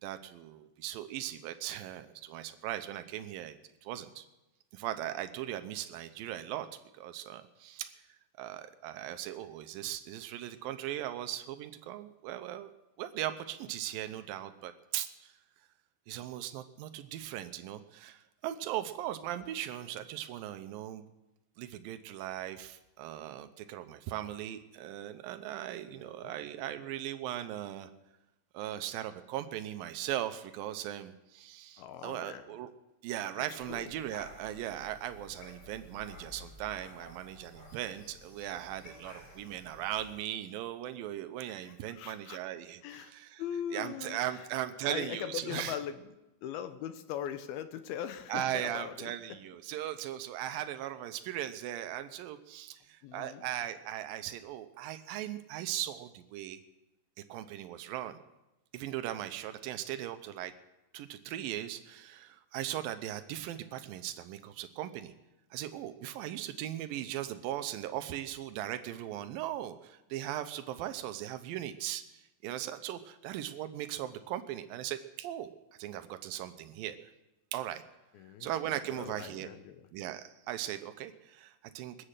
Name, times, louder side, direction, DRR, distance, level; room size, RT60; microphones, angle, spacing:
voice 1, 0.0-3.6 3.8-4.3 4.7-6.7 7.0-12.7 13.0-15.4 16.1-21.0 21.6-27.9 28.5-32.7 33.0-43.4 43.7-45.8 48.3-56.6 57.3-58.2 58.7-60.5 60.9-65.1 65.5-75.5 75.8-77.1 77.5-77.8 78.4-79.5 79.9-82.0, right 12 dB, 85° right, 9 dB, 2.0 m, -38 dB
voice 2, 25.9-26.3 31.8-32.4 33.4-33.9 41.5-42.4 42.8-43.1 43.4-44.4 44.8-46.1 46.4-49.1 53.0-53.4 78.1-79.8, left 9 dB, 75° left, 10 dB, 2.4 m, -41 dB
sound 1, 33.6-40.0, left 1 dB, 30° left, 2.2 m, -53 dB
21.5 x 8.7 x 6.6 m, 0.97 s
omnidirectional pair, 4.9 m